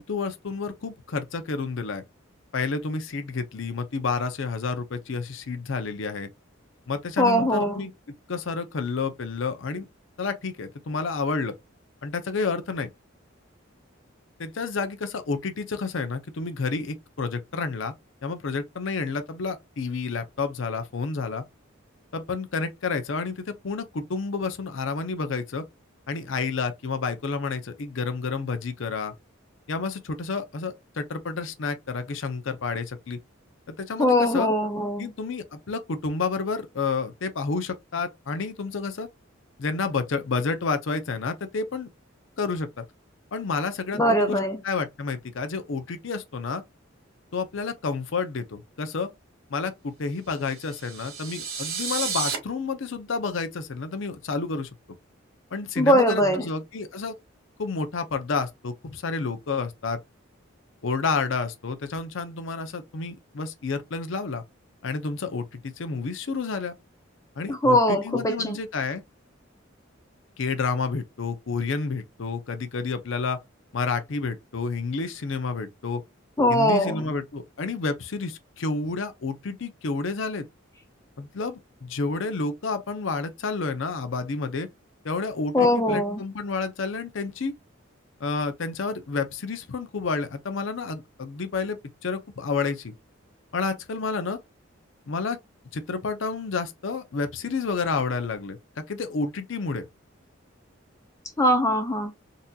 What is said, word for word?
तू वस्तूंवर खूप खर्च करून दिलाय. पहिले तुम्ही सीट घेतली, मग ती बाराशे हजार रुपयाची अशी सीट झालेली आहे. मग हो, त्याच्यानंतर हो. तुम्ही इतकं सारं खाल्लं-पिल्लं आणि चला ठीक आहे, ते तुम्हाला आवडलं. पण त्याचा काही अर्थ नाही. त्याच्याच जागी कसं ओ-टी-टीचं कसं आहे ना, की तुम्ही घरी एक प्रोजेक्टर आणला किंवा प्रोजेक्टर नाही आणला, तर आपला टीव्ही, लॅपटॉप झाला, फोन झाला, तर पण कनेक्ट करायचं आणि तिथे पूर्ण कुटुंब बसून आरामाने बघायचं आणि आईला किंवा बायकोला म्हणायचं, "एक गरम-गरम भजी करा." किंवा मग असं छोटंसं असं चटर स्नॅक करा, की शंकरपाळे, चकली. तर हो, त्याच्यामध्ये कसं, हो, की हो. तुम्ही आपलं कुटुंबाबरोबर अ, ते पाहू शकतात आणि तुमचं कसं ज्यांना बच बजेट वाचवायचं आहे ना, तर ते पण करू शकतात. पण मला सगळ्यात मोठी गोष्ट बरोबर. काय वाटते माहिती आहे का? जे ओ-टी-टी असतो ना, तो आपल्याला कम्फर्ट देतो. कसं? मला कुठेही बघायचं असेल ना, तर मी अगदी मला बाथरूममध्ये सुद्धा बघायचं असेल ना, तर मी चालू करू शकतो. पण सिनेमाघरात बरोबर. कसं, की असं खूप मोठा पडदा असतो, खूप सारे लोकं असतात, ओरडा-आरडा असतो. त्याच्याहून छान तुम्हाला असं तुम्ही बस इअर प्लग्स लावला आणि तुमचा ओ-टी-टीचे मूव्हीज सुरू झाल्या. आणि हो, ओ-टी-टीमध्ये खूपच छान. म्हणजे काय के ड्रामा भेटतो, कोरियन भेटतो, कधी-कधी आपल्याला मराठी भेटतो, इंग्लिश सिनेमा भेटतो, हिंदी सिनेमा हो. भेटतो आणि वेब सीरीज केवढ्या ओ-टी-टी केवढे झालेत. मतलब जेवढे लोकं आपण वाढत चाललोय ना आबादीमध्ये, तेवढ्या हो, ओ-टी-टी हो. प्लॅटफॉर्म पण वाढत चालले आणि त्यांची अ, त्यांच्यावर वेब सीरीज पण खूप वाढल्या. आता मला ना अग अगदी पहिले पिक्चर खूप आवडायची. पण आजकाल मला ना, मला चित्रपटाहून जास्त वेब सीरीज वगैरे आवडायला लागले. का की ते ओ-टी-टीमुळे. हां, हां, हां.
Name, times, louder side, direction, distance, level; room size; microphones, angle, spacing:
voice 1, 0.0-2.0 2.5-6.3 6.9-7.9 8.3-9.9 10.2-11.5 12.0-12.9 14.4-17.9 18.2-21.4 22.1-25.6 26.1-29.1 29.7-33.2 33.7-34.5 35.0-39.1 39.6-41.9 42.4-42.8 43.3-44.4 44.6-46.6 47.3-49.1 49.5-54.7 55.5-57.1 57.6-60.0 60.8-64.4 64.8-66.7 67.4-69.0 70.4-73.4 73.7-76.0 76.5-80.5 81.2-84.7 85.0-87.5 88.2-92.9 93.5-94.4 95.1-95.4 95.7-99.9, left 4 dB, 65° left, 0.6 m, -30 dB
voice 2, 7.2-7.8 34.0-35.1 43.9-44.6 55.8-56.5 67.5-68.6 76.4-77.1 85.5-86.2 101.4-102.1, left 1 dB, 15° left, 0.5 m, -21 dB
sound 1, 50.5-52.4, right 6 dB, 90° right, 1.6 m, -31 dB
4.0 x 2.7 x 2.3 m
head